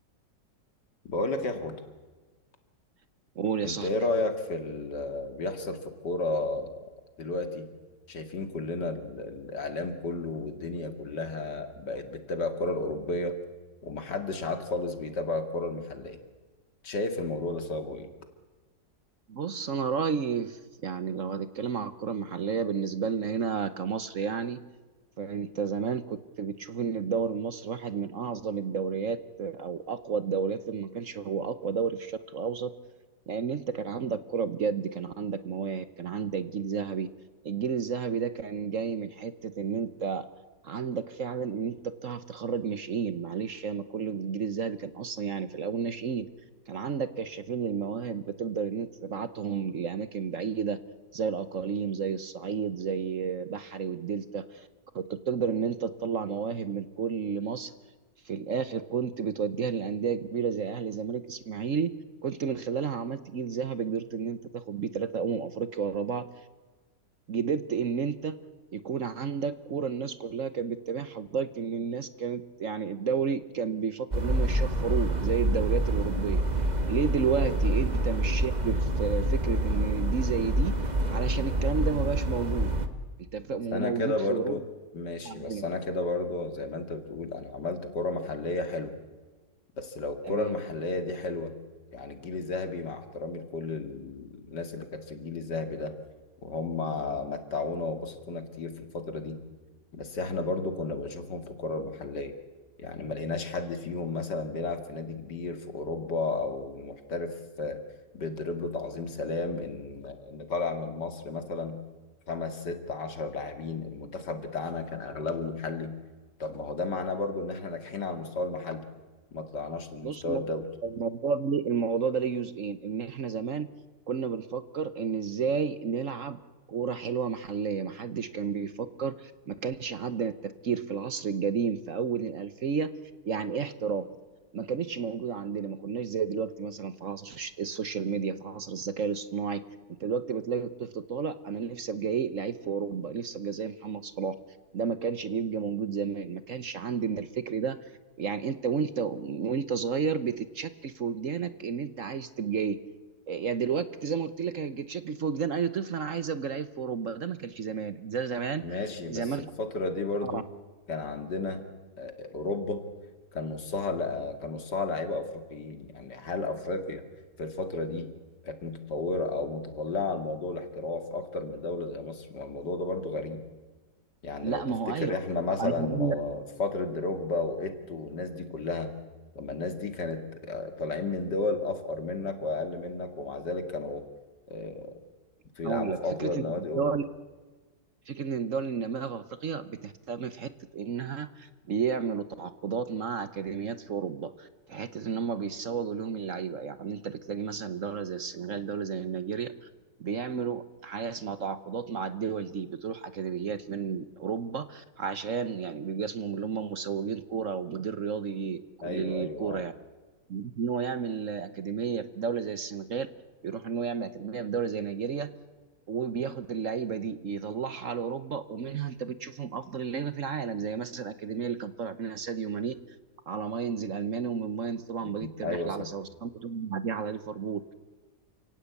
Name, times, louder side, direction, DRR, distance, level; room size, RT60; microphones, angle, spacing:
voice 1, 1.0-1.8 3.6-6.7 7.2-7.7 8.1-13.3 13.8-16.2 16.8-18.1 77.4-77.6 83.7-84.6 84.9-88.9 89.8-91.5 91.9-95.9 96.4-99.4 99.9-102.3 102.8-107.8 108.1-111.8 112.3-115.9 116.4-118.8 119.3-120.6 158.6-160.4 160.9-161.6 162.0-162.8 163.3-167.0 167.4-168.1 168.4-173.4 174.2-178.9 179.4-184.0 184.5-185.0 185.6-186.9 208.8-209.6 225.0-225.9, left 3 dB, 75° left, 8 dB, 2.7 m, -33 dB
voice 2, 3.4-3.9 19.3-24.6 25.2-32.7 33.3-37.1 37.4-40.3 40.6-46.3 46.7-50.8 51.1-54.7 54.9-57.7 58.2-61.9 62.2-66.3 67.3-68.4 68.7-76.4 76.9-82.7 83.3-84.6 85.2-85.7 90.2-90.5 120.0-120.4 120.8-123.7 124.1-126.4 126.7-132.9 133.2-134.1 134.5-139.6 140.0-144.3 144.7-147.8 148.2-152.8 153.3-159.4 160.2-160.4 174.4-175.1 175.6-176.1 185.6-187.0 188.1-199.7 200.0-209.7 210.3-213.1 213.4-215.3 215.9-222.7 223.3-227.7, right 6 dB, 55° right, 13 dB, 1.2 m, -32 dB
sound 1, 74.1-82.9, right 1 dB, 25° right, 1.4 m, -27 dB
28.5 x 17.0 x 8.4 m, 1.3 s
omnidirectional pair, 1.9 m